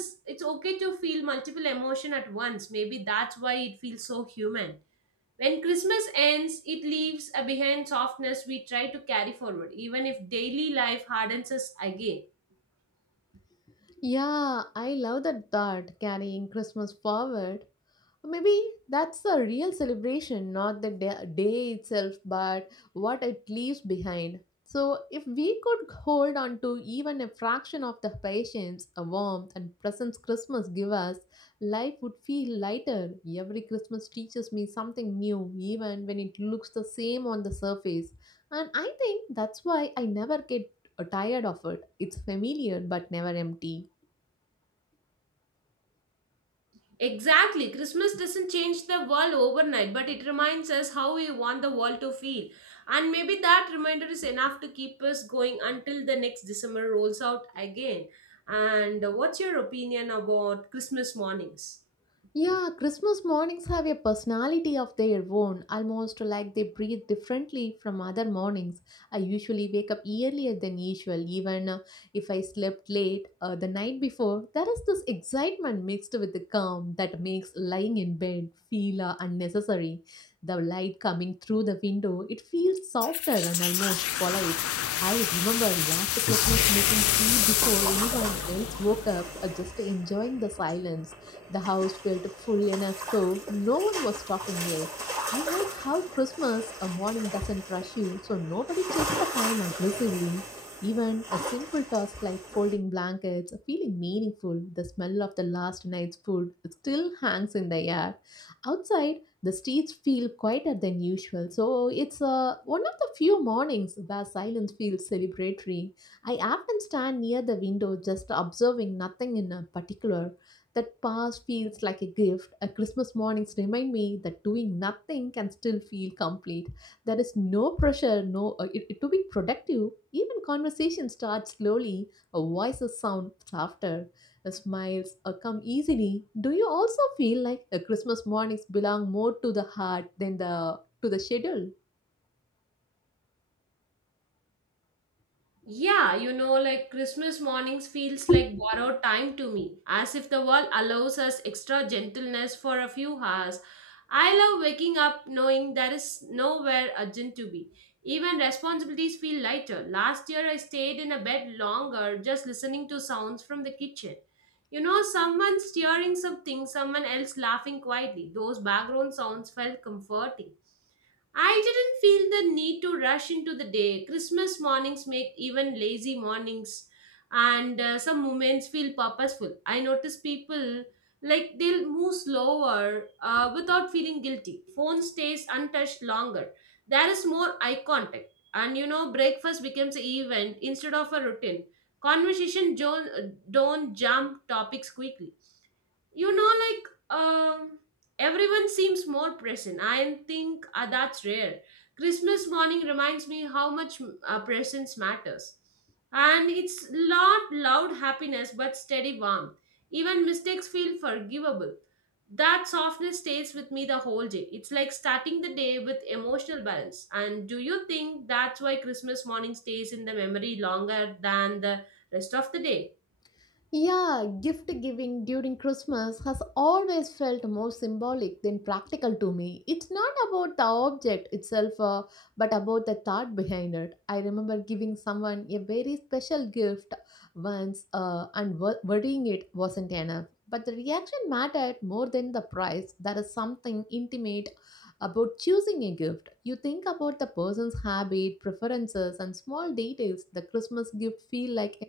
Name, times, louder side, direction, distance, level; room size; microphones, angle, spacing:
voice 1, 0.0-4.7 5.4-12.2 47.0-58.1 58.5-61.8 145.7-157.7 158.0-164.2 164.7-170.5 171.3-176.8 177.3-180.8 181.2-186.5 186.9-188.2 188.5-191.7 192.0-195.3 196.1-196.8 197.1-197.8 198.2-201.6 202.0-205.5 206.1-209.5 209.9-211.7 212.3-221.8 222.1-222.9, right 4 dB, 65° right, 1.2 m, -28 dB
voice 2, 14.0-17.6 18.2-24.4 24.7-31.2 31.6-38.0 38.5-40.6 41.0-43.8 62.3-100.4 100.8-106.5 106.8-120.3 120.8-132.1 132.3-134.1 134.4-140.8 141.0-141.7 148.3-148.4 223.7-236.8 237.1-246.2 246.4-251.8, left 2 dB, 20° left, 0.5 m, -30 dB
sound 1, 83.0-89.6, left 13 dB, 70° left, 0.5 m, -27 dB
sound 2, 87.0-102.7, right 1 dB, 15° right, 2.8 m, -37 dB
9.3 x 6.5 x 2.9 m
head